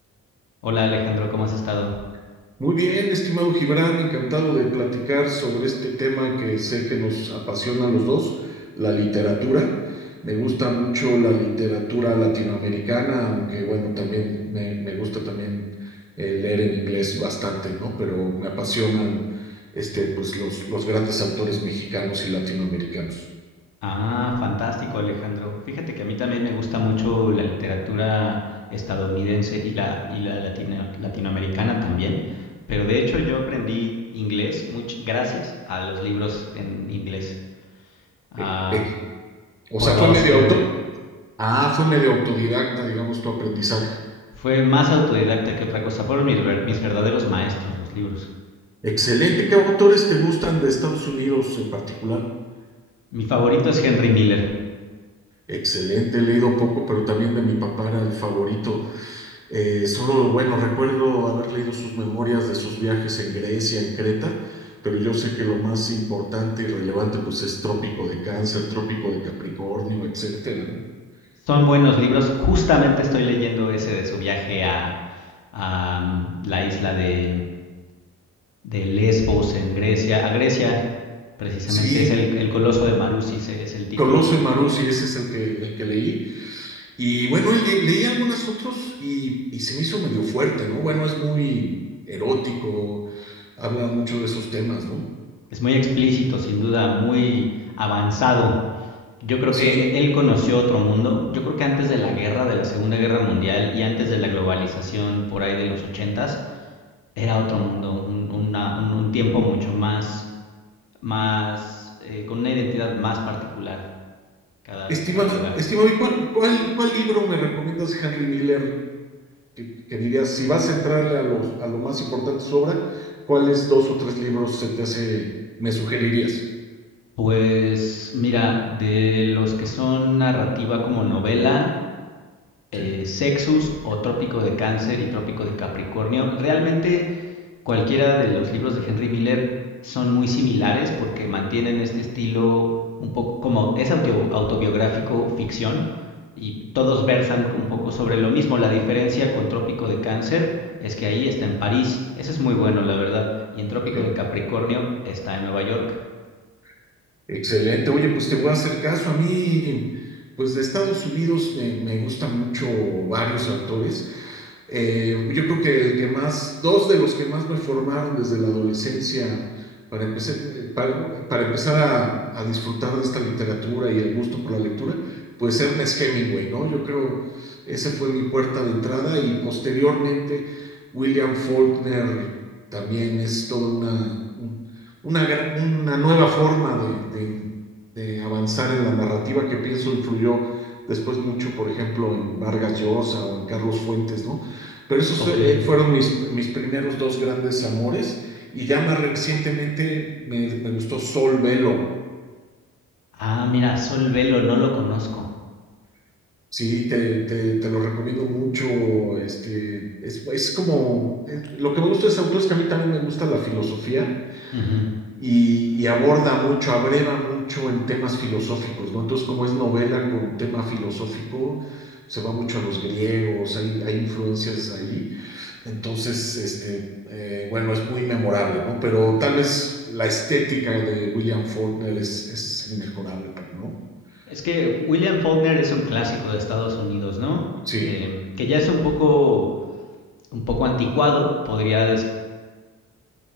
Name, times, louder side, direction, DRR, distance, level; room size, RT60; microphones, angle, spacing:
voice 1, 0.6-1.9 23.8-28.4 28.7-37.3 38.3-38.8 39.8-40.5 44.4-48.3 53.1-54.5 71.5-74.9 75.5-77.4 78.6-80.8 81.4-84.2 95.5-97.5 97.8-98.6 99.2-106.4 107.2-110.2 111.0-113.8 114.7-115.5 127.2-131.7 132.7-137.2 137.7-139.4 139.8-142.7 143.0-145.8 146.4-150.5 150.8-153.3 153.5-156.0 195.2-195.6 203.2-205.3 214.5-214.9 234.3-237.5 237.8-239.5 240.3-242.0, left 3 dB, 85° left, 2 dB, 0.5 m, -21 dB
voice 2, 2.6-23.2 38.4-38.5 38.7-38.9 39.7-40.7 41.4-44.0 48.8-52.3 55.5-70.8 81.7-82.1 84.0-91.7 92.1-95.1 99.5-99.8 114.9-118.8 119.6-125.3 125.6-126.4 132.7-132.9 153.9-154.1 157.3-182.3 182.7-184.6 185.0-187.5 188.0-201.9 206.5-214.8 215.2-233.7 237.7-237.9, right 1 dB, 10° right, 0 dB, 0.4 m, -22 dB
3.3 x 2.8 x 2.2 m, 1.4 s
supercardioid pair, 50°, 36 cm